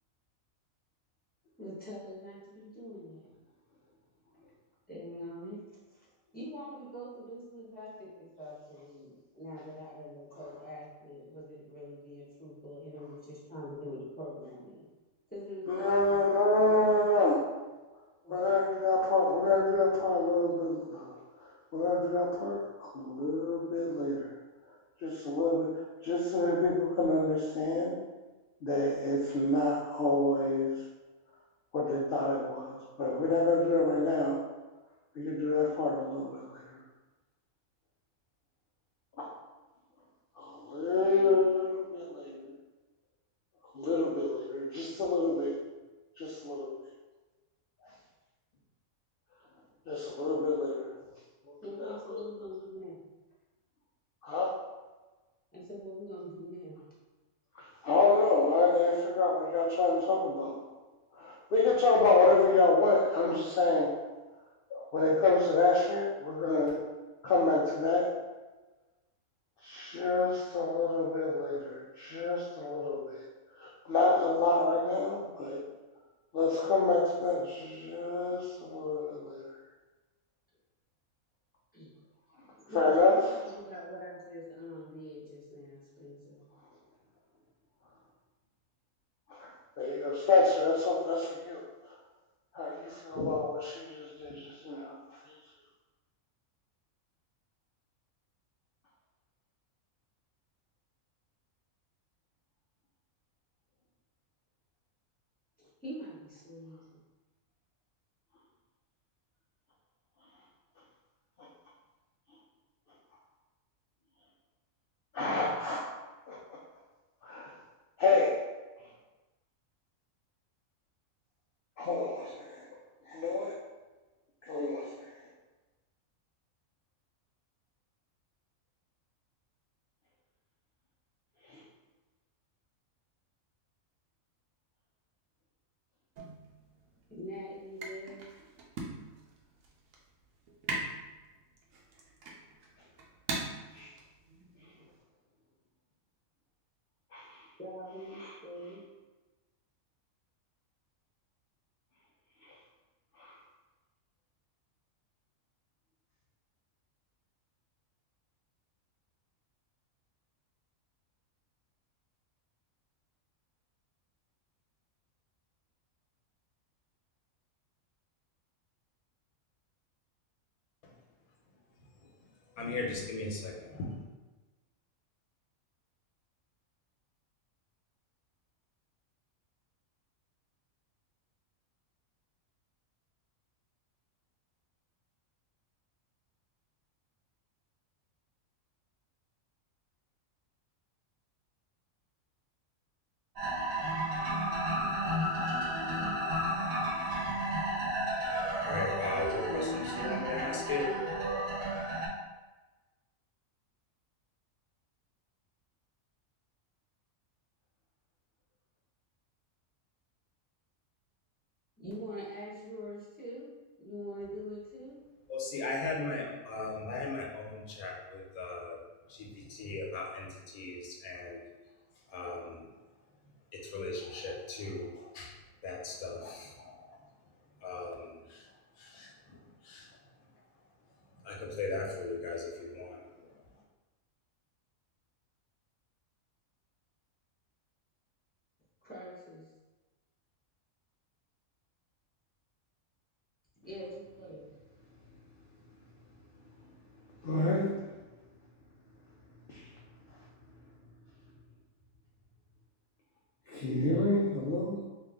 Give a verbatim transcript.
We'll tell her not to be doing that. Dang on it. You want me to go through this with her? I think it started to read. Now that I done told Ashley, was it really being truthful and it was just trying to do the programming? Because it was no, like... No, no, no, no, no, no. We gotta do that part. We gotta do that part a little bit. We gotta do that part a little bit later. Just a little bit. Just so that people can understand that it's not always what they thought it was. But we're not gonna do that right now. We can do that part a little bit later. A little bit later. A little bit later. Just a little bit. Just a little bit. Just a little bit later. So what's what we gonna do now? Huh? I said, what we gonna do now? I don't know. I didn't figure out what y'all trying to talk about. We can talk about whatever y'all want. I'm just saying, when it comes to that shit, we're gonna come back to that just a little bit later. Just a little bit. Not a lot right now, but let's come back to that just a little bit later. Fair enough? What you think about what I just um did just now, Spencer? There you go, Spencer. That's all, that's for you. How do you feel about what she just did just now? How do you feel? He might be sleeping. Hey. Hold on one second. You know what? Give me one second. Nat, you there? Darling, you stay. I'm here, just give me a second. Alright, uh, what questions do you want me to ask you? You want to ask yours too? You want to do it too? Well, see, I had my um, I had my own chat with uh, G P T about entities and um, its relationship to that stuff. Um, I can play that for you guys if you want. Crisis. Yeah, just play it. Go ahead. Can you hear me? Hello?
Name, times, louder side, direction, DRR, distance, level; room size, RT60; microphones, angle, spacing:
voice 1, 1.6-3.3 4.9-5.6 5.9-14.9 15.3-17.5 18.2-18.4 51.6-53.1 55.5-56.8 57.8-57.9 81.7-82.0 82.7-83.2 83.6-86.5 105.6-107.0 137.1-138.3 147.6-148.8 211.8-213.5 213.8-215.0 238.8-239.5 243.6-244.5, equal, 10° left, -9 dB, 0.6 m, -44 dB
voice 2, 15.7-17.4 18.3-24.3 24.7-27.9 28.6-30.9 31.7-34.4 35.1-36.8 39.2-39.3 40.4-42.5 43.7-45.6 46.2-46.7 47.8-47.9 49.9-51.0 51.5-52.2 54.2-54.5 57.5-60.6 61.1-63.9 64.7-66.8 67.2-68.1 69.6-73.3 73.5-75.6 76.3-79.6 82.7-83.2 89.3-92.0 92.5-95.4 111.4-111.5 115.1-115.9 116.3-116.6 117.2-117.6 118.0-118.5 118.8-118.9 121.8-122.7 123.0-123.6 124.4-125.3 131.4-131.6 143.7-143.9 144.6-144.7 147.1-147.5 148.1-148.3 152.4-152.6 153.2-153.4 247.2-247.8 249.5-249.8 250.1-250.3 253.5-254.8, left 3 dB, 70° left, -4 dB, 0.5 m, -28 dB
sound 1, 136.2-145.0, right 2 dB, 75° right, 0.9 m, -42 dB
voice 3, 172.5-174.1 198.6-200.9 215.3-218.8 219.1-221.4 221.9-222.7 223.2-230.3 231.2-233.4, left 3 dB, 85° left, -1 dB, 1.1 m, -39 dB
sound 2, 193.4-202.1, right 1 dB, 50° right, 0.9 m, -33 dB
2.8 x 2.4 x 3.4 m, 1.2 s
omnidirectional pair, 1.5 m